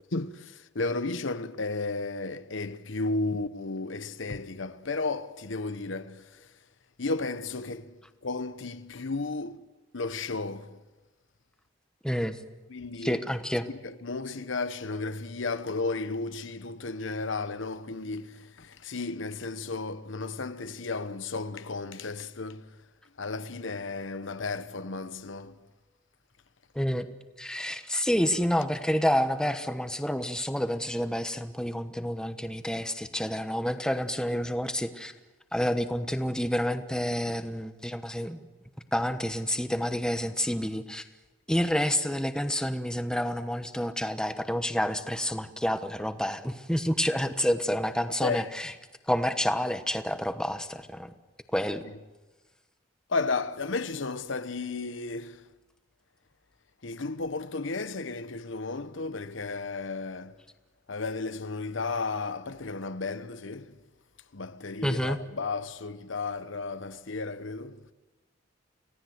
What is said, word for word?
L'Eurovision è, è più estetica, però ti devo dire, io penso che conti più lo show, Mm, sì, quindi anch'io. musica, musica, scenografia, colori, luci, tutto in generale, no? Quindi sì, nel senso, nonostante sia un song contest, alla fine è una performance, no? Mm. Sì, sì, no, per carità è una performance, però allo stesso modo penso ci debba essere un po' di contenuto anche nei testi, eccetera, no? Mentre la canzone di Lucio Corsi aveva dei contenuti veramente, mh, diciamo, sen- importanti, sensi- tematiche sensibili. Il resto delle canzoni mi sembravano molto, cioè dai, parliamoci chiaro, Espresso Macchiato, che roba è? Cioè, nel senso è una canzone Vabbè, commerciale, eccetera, però basta, cioè, è quello. sì. Guarda, a me ci sono stati il gruppo portoghese che mi è piaciuto molto perché aveva delle sonorità, a parte che era una band, sì, batteria, Mhm. basso, chitarra, tastiera, credo.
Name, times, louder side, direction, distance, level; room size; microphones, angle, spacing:
voice 1, 0.1-6.3 7.0-8.0 8.2-9.7 9.9-10.8 12.7-13.2 13.7-22.7 23.2-25.6 48.2-48.4 53.1-55.5 56.8-60.3 60.9-63.8 64.3-67.8, left 3 dB, 75° left, 1.0 m, -33 dB
voice 2, 12.0-12.4 13.0-13.7 26.7-27.0 27.4-35.1 35.5-38.4 38.9-41.1 41.5-48.7 49.1-51.1 51.5-51.8 64.8-65.2, equal, 5° left, 1.2 m, -29 dB
29.5 x 18.0 x 8.0 m
head